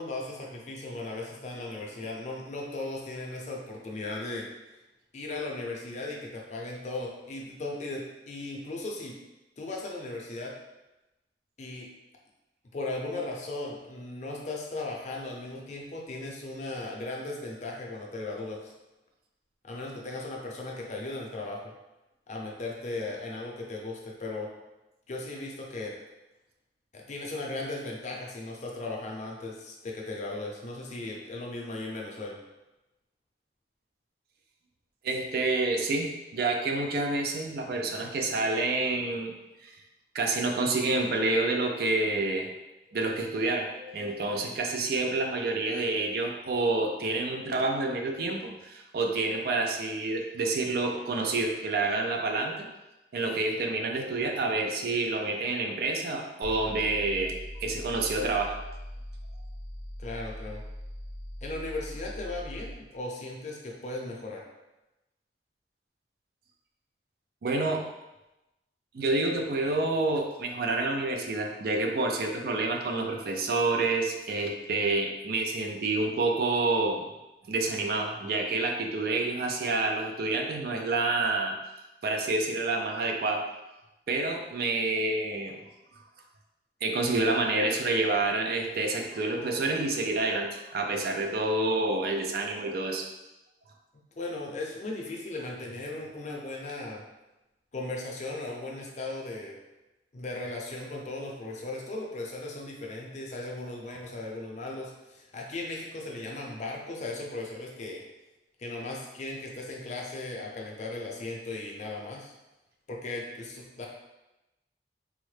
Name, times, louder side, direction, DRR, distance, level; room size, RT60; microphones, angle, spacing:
voice 1, 0.0-4.5 5.1-9.2 9.6-10.5 11.6-11.9 12.7-18.7 19.6-21.7 22.3-24.5 25.1-25.9 26.9-32.4 60.0-60.6 61.4-64.4 94.2-97.0 97.7-99.6 100.1-108.0 108.6-112.3 112.9-113.9, left 2 dB, 40° left, -1 dB, 0.5 m, -37 dB
voice 2, 35.0-39.3 39.6-39.7 40.1-42.5 42.9-52.7 53.1-58.6 67.4-67.9 68.9-77.1 77.5-81.6 82.0-83.4 84.1-85.6 86.8-93.1, right 2 dB, 60° right, 2 dB, 0.4 m, -28 dB
sound 1, 56.4-62.8, equal, 10° right, 0.6 m, -41 dB
3.5 x 2.1 x 3.2 m, 0.99 s
head